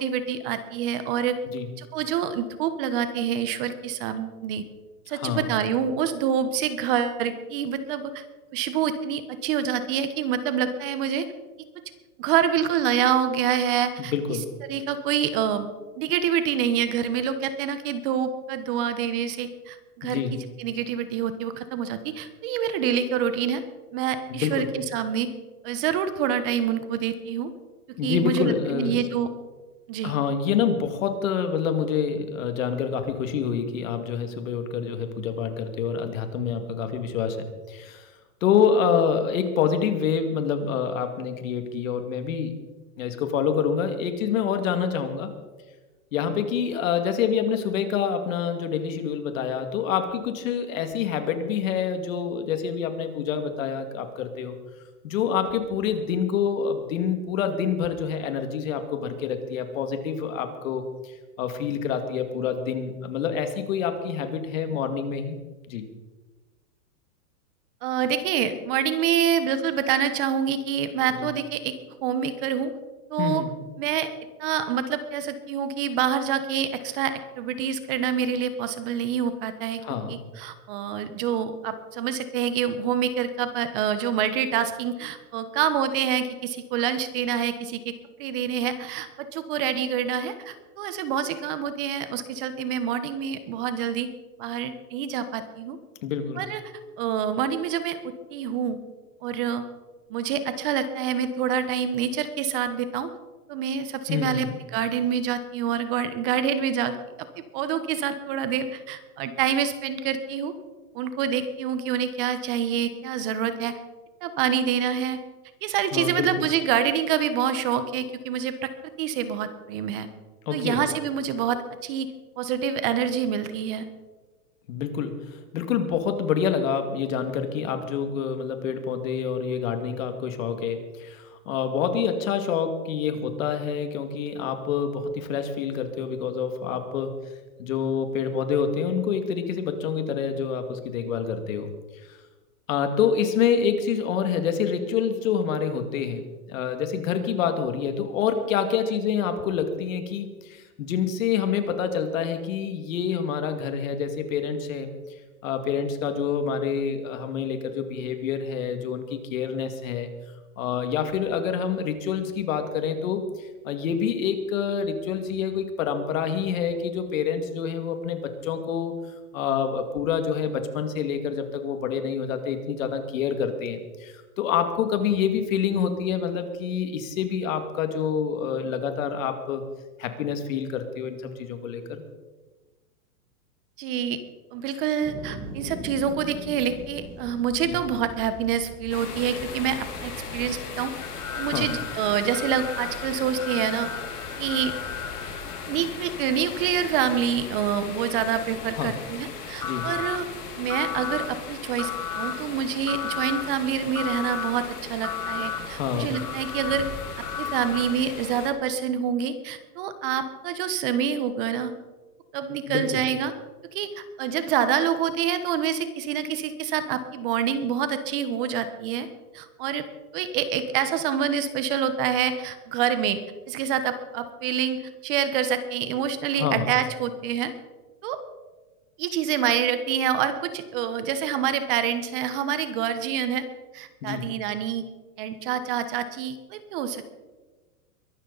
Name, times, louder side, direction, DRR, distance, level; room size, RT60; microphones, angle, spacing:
voice 1, 0.0-1.3 1.8-4.6 5.1-8.2 8.5-11.3 12.2-14.1 14.7-15.7 16.0-23.6 23.9-25.3 25.6-27.5 28.0-29.3 29.9-30.1 67.8-71.7 72.0-72.7 73.1-73.4 73.8-74.1 74.4-79.8 80.1-87.9 88.2-94.1 94.4-95.8 96.4-96.6 97.0-98.0 98.3-98.8 99.2-99.6 100.1-103.1 103.5-104.5 104.7-106.9 107.5-110.5 110.9-113.7 114.2-115.2 115.6-118.7 119.0-120.1 120.5-122.1 122.4-123.8 183.8-184.2 184.5-190.9 191.3-193.9 194.4-194.7 195.6-200.2 200.6-206.9 207.2-211.7 212.3-213.3 213.7-219.1 219.3-219.8 220.1-223.2 223.5-227.5 228.0-228.2 229.0-233.4 233.7-234.8 235.2-237.1, right 9 dB, 35° right, 11 dB, 1.2 m, -26 dB
voice 2, 5.1-5.5 14.0-14.4 20.0-20.4 24.3-24.7 28.0-29.0 30.0-38.1 38.4-42.6 43.0-45.3 46.1-54.5 55.0-65.4 65.7-65.9 71.2-71.3 73.2-73.5 79.8-80.2 96.0-96.4 104.1-104.6 115.9-116.3 120.5-120.8 124.7-137.1 137.6-141.7 142.1-142.2 142.7-154.9 155.4-160.1 160.6-168.9 169.3-179.6 180.0-182.0 187.6-187.8 191.4-191.7 198.7-198.9 199.6-199.9 205.7-206.2 212.7-213.0 226.3-226.7 234.0-234.3, left 7 dB, 60° left, 7 dB, 2.3 m, -27 dB
sound 1, 185.0-190.3, right 1 dB, 15° right, 4.3 m, -41 dB
sound 2, 188.9-208.5, left 5 dB, 85° left, 5.3 m, -38 dB
sound 3, 191.0-196.4 199.6-200.2 200.7-201.2 201.8-202.3 202.9-203.4 203.9-204.5 205.0-205.6 206.1-207.9, left 8 dB, 5° left, 0.5 m, -34 dB
22.5 x 12.5 x 4.1 m, 1.3 s
hypercardioid pair, 155°, 46 cm